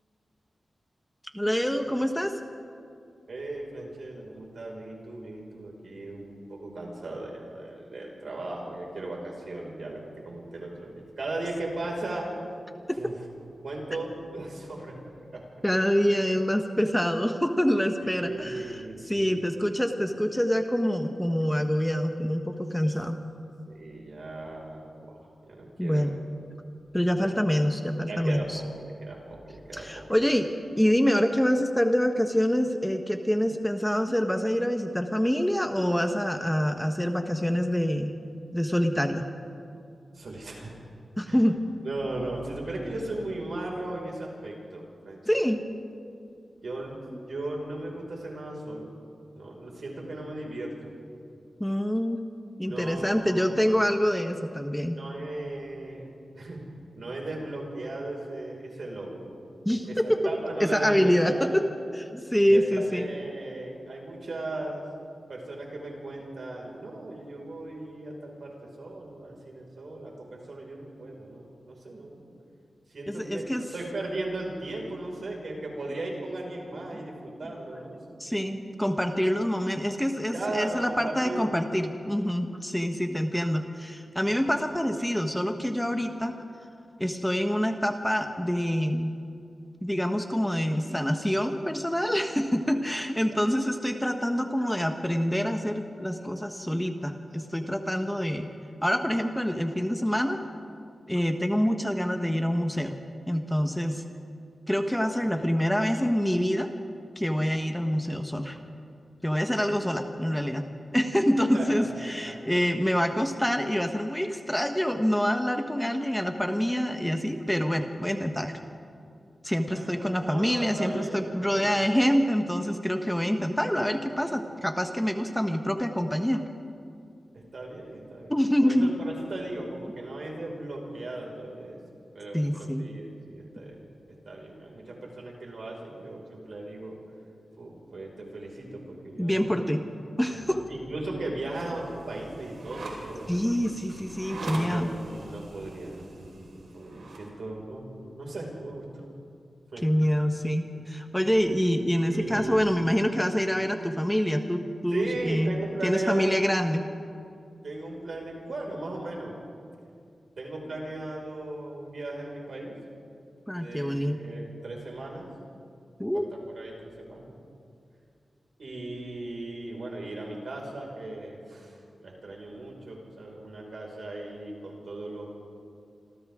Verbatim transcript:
Hola Edu, ¿cómo estás? Hey, Franchela, ¿cómo estás? Bien, ¿y tú? Bien, ¿y tú? Aquí un poco cansado ya del, del trabajo, ya quiero vacaciones, ya lo que te comenté el otro día. Cada día que pasa, uf, cuento las horas. Cada día es más pesado la espera. Sí, Sí, te sí, escuchas, te escuchas ya como, como agobiado, como un poco cansado. sí, ya, buah, ya no Bueno, quiero, pero ya falta menos, ya ya falta queda menos. poco, ya queda poco, ya queda poco. Oye, y, y dime, ahora que vas a estar de vacaciones, eh, ¿qué tienes pensado hacer? ¿Vas a ir a visitar familia o vas a, a- a hacer vacaciones de, de solitario? Solita. No, no, si supieras que yo soy muy malo en ese aspecto, Franchela. Sí, Yo, yo no me gusta hacer nada solo. No, no siento que no me divierto. mm, interesante, yo tengo No, algo de eso también. no he, no he desbloqueado ese, ese logro. Esa etapa no la he Esa habilidad. desbloqueado. Sí, sí, Esa, sí. eh, hay muchas personas que me cuentan, no, yo, yo voy a tal parte solo, al cine solo, a comer solo, yo no puedo, no, no sé, no. Es, Siento es que que estoy es, perdiendo el tiempo, no sé, que, que podría ir con alguien más y disfrutarlo, no sé. sí, compartir los momentos. Es que es, es, esa es Claro, la parte de compartir. compartir. Ujú, sí, sí, te entiendo. A mí me pasa parecido, solo que yo ahorita estoy en una etapa de, digamos, como de sanación personal. Entonces estoy tratando como de aprender a hacer las cosas solita. Estoy tratando de, ahora por ejemplo, el, el fin de semana, eh, tengo muchas ganas de ir a un museo. Entonces, creo que va a ser la primera vez en mi vida que voy a ir al museo sola. Que voy a hacer algo sola, en realidad. Entonces, eh, me va a costar y va a ser muy extraño no hablar con alguien a la par mía y así, pero bueno, voy a intentarlo. Siempre estoy con la No, no, familia, está siempre estoy bien. rodeada de gente, entonces creo que voy a intentarlo, a ver qué pasa. Capaz que me gusta mi propia compañía. Está bien, está bien. Por eso, por eso te digo, como que no he desbloqueado todavía eso. Pero, Sí, pero sí. sí, sí, está, está bien. Hay muchas personas que lo hacen. Yo siempre le digo, "Fu, pues te felicito porque Bien por yo, ti. incluso que viajas a otros países y todo, yo Sí, sí, sí, sí, qué miedo, no, no podría, no, no podría. Siento, no, no, no sé, no me gusta. qué miedo, sí. Oye, y, y en ese caso, bueno, me imagino que vas a ir a ver a tu familia. Tú, tú Sí, tengo eh, tienes familia planeado, grande. tengo un plan, bueno, más o menos. Tengo planeado un viaje a mi país Ah, qué bonito. de tres semanas. Voy a Uh, estar por ahí tres semanas. Y bueno, ir a mi casa, que uf, la extraño mucho, ¿sabes? Una casa ahí con todos los,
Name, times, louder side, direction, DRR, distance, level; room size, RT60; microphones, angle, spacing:
voice 1, 1.3-2.3 12.9-13.0 15.6-23.2 25.8-26.1 26.9-28.6 29.7-30.5 30.8-38.2 38.5-39.2 41.2-41.6 45.3-45.6 51.6-52.2 52.6-55.0 59.6-60.2 60.6-61.7 61.9-63.1 73.1-73.7 78.2-86.4 87.0-89.2 89.8-98.5 98.8-100.4 101.1-102.9 103.3-104.0 104.7-106.7 107.2-108.6 109.2-110.7 110.9-118.6 119.4-126.4 128.3-128.9 132.3-132.8 139.2-139.8 140.2-140.6 143.3-144.9 149.8-156.9 163.5-164.2 166.0-166.3, equal, 5° left, 5 dB, 1.2 m, -26 dB
voice 2, 3.3-12.3 12.9-13.2 13.6-15.0 15.3-15.6 18.0-19.5 23.7-25.2 25.5-26.2 27.2-27.3 28.1-30.0 40.1-40.7 41.3-41.4 41.8-45.4 46.6-47.0 47.3-48.9 49.3-50.9 52.6-53.7 54.9-56.6 56.9-59.3 59.7-61.5 62.4-64.8 65.3-72.2 72.9-73.5 73.7-78.2 80.3-81.6 93.3-93.4 105.2-105.4 111.5-112.4 119.7-121.8 127.3-131.8 132.1-133.9 134.3-137.0 137.6-139.6 140.3-143.3 144.5-148.8 149.7-149.8 152.1-152.6 154.9-156.5 157.6-159.3 160.4-162.8 163.5-165.3 166.1-167.3 168.6-175.3, right 2 dB, 65° right, -1 dB, 5.4 m, -37 dB
Computer Mouse Manipulated, 141.4-147.3, right 2 dB, 85° right, 4.8 m, -42 dB
28.0 x 26.5 x 3.7 m, 2.4 s
wide cardioid pair, 95°, 0 cm